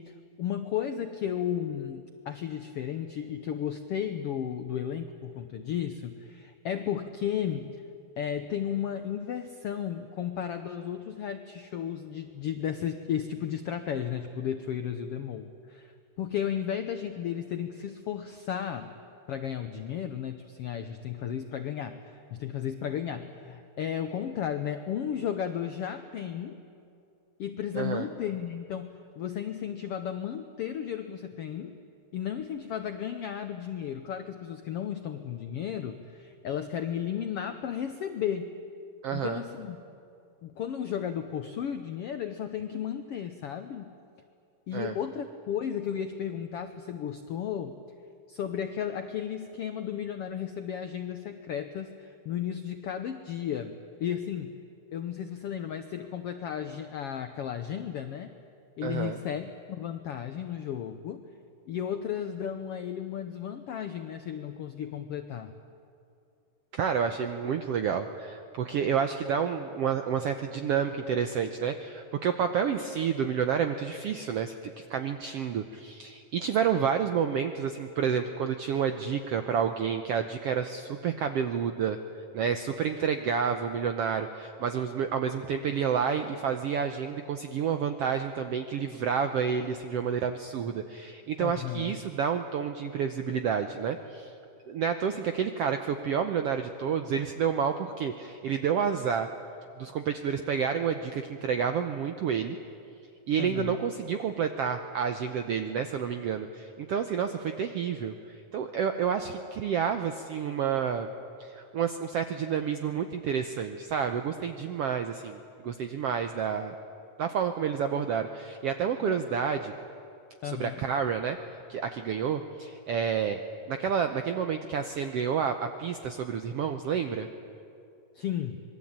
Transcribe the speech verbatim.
Uma coisa que eu achei de diferente e que eu gostei do, do elenco por conta disso é porque é, tem uma inversão comparado aos outros reality shows de, de, dessa, esse tipo de estratégia, né? Tipo o The Traitors e o The Mole. Porque ao invés da gente, deles terem que se esforçar para ganhar o dinheiro, né? Tipo assim, ah, a gente tem que fazer isso para ganhar, a gente tem que fazer isso para ganhar. É o contrário, né? Um jogador já tem e precisa uhum. manter, né? Então, você é incentivado a manter o dinheiro que você tem e não incentivado a ganhar o dinheiro. Claro que as pessoas que não estão com dinheiro, elas querem eliminar para receber. Uhum. Então, assim, quando o jogador possui o dinheiro, ele só tem que manter, sabe? E é. outra coisa que eu ia te perguntar, se você gostou, sobre aquele, aquele esquema do milionário receber agendas secretas no início de cada dia. E assim, eu não sei se você lembra, mas se ele completar a, a, aquela agenda, né? Ele uhum. recebe uma vantagem no jogo e outras dão a ele uma desvantagem, né? Se ele não conseguir completar. Cara, eu achei muito legal. Porque eu acho que dá um, uma, uma certa dinâmica interessante, né? Porque o papel em si do milionário é muito difícil, né? Você tem que ficar mentindo. E tiveram vários momentos, assim, por exemplo, quando tinha uma dica pra alguém, que a dica era super cabeluda, né? Super entregável, o milionário. Mas ao mesmo tempo ele ia lá e fazia a agenda e conseguia uma vantagem também que livrava ele, assim, de uma maneira absurda. Então uhum. acho que isso dá um tom de imprevisibilidade, né? Não é à toa, assim, que aquele cara que foi o pior milionário de todos, ele se deu mal porque ele deu azar dos competidores pegarem uma dica que entregava muito ele, e ele ainda não conseguiu completar a agenda dele, né, se eu não me engano. Então, assim, nossa, foi terrível. Então, eu, eu acho que criava, assim, uma, uma, um certo dinamismo muito interessante, sabe? Eu gostei demais, assim, gostei demais da, da forma como eles abordaram. E até uma curiosidade sobre a Cara, né, que, a que ganhou, é, naquela, naquele momento que a Sam ganhou a, a pista sobre os irmãos, lembra? Sim.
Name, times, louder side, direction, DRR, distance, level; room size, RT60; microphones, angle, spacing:
voice 1, 0.0-7.8 8.2-18.9 19.3-26.6 27.4-31.7 32.1-38.5 39.1-39.8 40.4-43.9 44.7-47.8 48.3-54.5 54.9-58.3 58.8-61.2 61.7-65.5 91.4-92.0 103.4-103.9 119.0-119.2 120.4-120.8 128.1-128.6, left 9 dB, 80° left, 8 dB, 1.3 m, -34 dB
voice 2, 27.7-28.1 39.0-39.4 44.7-45.0 58.8-59.2 66.7-82.0 82.3-94.3 94.7-99.3 99.8-102.6 103.3-111.1 111.4-116.8 117.2-119.7 120.4-121.4 121.7-123.4 123.7-127.3, right 7 dB, 75° right, 7 dB, 1.4 m, -29 dB
26.0 x 21.5 x 8.8 m, 2.5 s
omnidirectional pair, 3.9 m